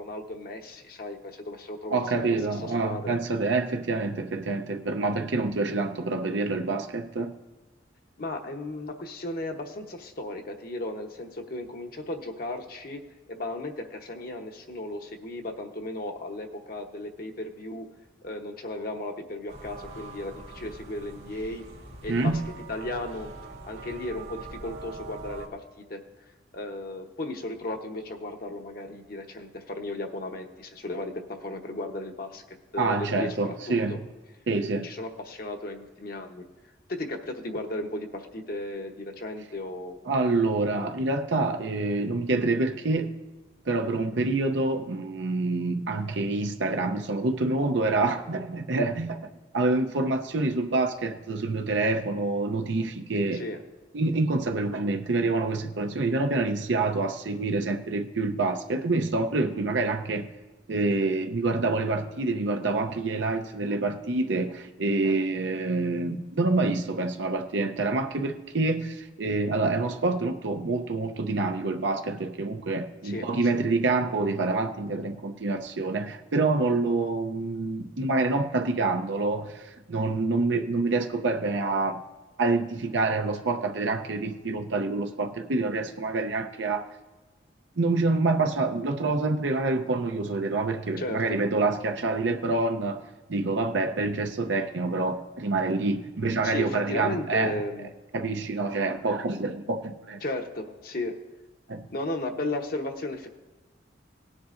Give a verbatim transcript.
Ronaldo e Messi, sai, se dovessero Ho trovarsi nella capito, stessa ah, squadra. penso te, eh, effettivamente, effettivamente, per- ma perché non ti piace tanto però vederlo il basket? Ma è una questione abbastanza storica, ti dirò, nel senso che ho incominciato a giocarci e banalmente a casa mia nessuno lo seguiva, tantomeno all'epoca delle pay-per-view, eh, non ce l'avevamo la pay-per-view a casa, quindi era difficile seguire l'N B A e il Mm? basket italiano, anche lì era un po' difficoltoso guardare le partite. Eh, poi mi sono ritrovato invece a guardarlo magari di recente, a farmi io gli abbonamenti, se sulle varie piattaforme per guardare il basket, eh, Ah, l'N B A certo, sì, soprattutto, sì, sì. e ci sono appassionato negli ultimi anni. Te ti è capitato di guardare un po' di partite di recente o... Allora, in realtà eh, non mi chiedere perché, però per un periodo mh, anche Instagram, insomma, tutto il mio mondo era, era- avevo informazioni sul basket sul mio telefono, Sì, notifiche, in- inconsapevolmente mi arrivavano queste informazioni, piano piano ho iniziato a seguire sempre più il basket, quindi stavo un periodo in cui magari anche eh, mi guardavo le partite, mi guardavo anche gli highlights delle partite, e non ho mai visto, penso, una partita intera, ma anche perché eh, allora, è uno sport molto, molto, molto dinamico il basket, perché comunque in sì, pochi sì. metri di campo devi fare avanti e indietro in continuazione, però non lo, mh, magari non praticandolo, non, non mi, non mi riesco poi bene a, a identificare lo sport, a vedere anche le difficoltà di quello sport, e quindi non riesco magari neanche a... Non mi ci sono mai passato, lo trovo sempre magari un po' noioso vederlo, ma perché? Perché magari Certo. vedo la schiacciata di LeBron, dico vabbè per il gesto tecnico, però rimane lì, invece magari Sì, io praticando, effettivamente, eh, eh, capisci, no? Cioè, è un po', un po' complesso. certo, sì. Eh. No, no, una bella osservazione.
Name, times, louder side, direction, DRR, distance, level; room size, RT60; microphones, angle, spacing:
voice 1, 0.0-2.4 2.6-3.2 8.2-13.0 13.3-17.9 18.2-21.6 22.0-22.4 22.7-23.3 23.6-25.6 25.9-26.0 26.5-32.4 32.7-34.0 34.8-36.4 36.9-40.0 53.3-53.6 73.0-73.6 91.0-91.2 96.4-97.9 100.2-101.1 101.9-103.3, left 2 dB, 50° left, 3 dB, 0.9 m, -35 dB
voice 2, 1.9-7.3 22.1-22.5 32.8-34.0 34.5-34.9 40.1-43.1 43.7-53.4 53.9-60.3 60.7-82.0 82.4-86.9 87.8-93.0 93.3-97.6 98.1-100.2 101.7-101.9, right 3 dB, 70° right, 5 dB, 0.7 m, -27 dB
sound 1, 19.5-25.5, right 2 dB, 90° right, 1.8 m, -43 dB
18.0 x 9.9 x 2.5 m, 1.2 s
head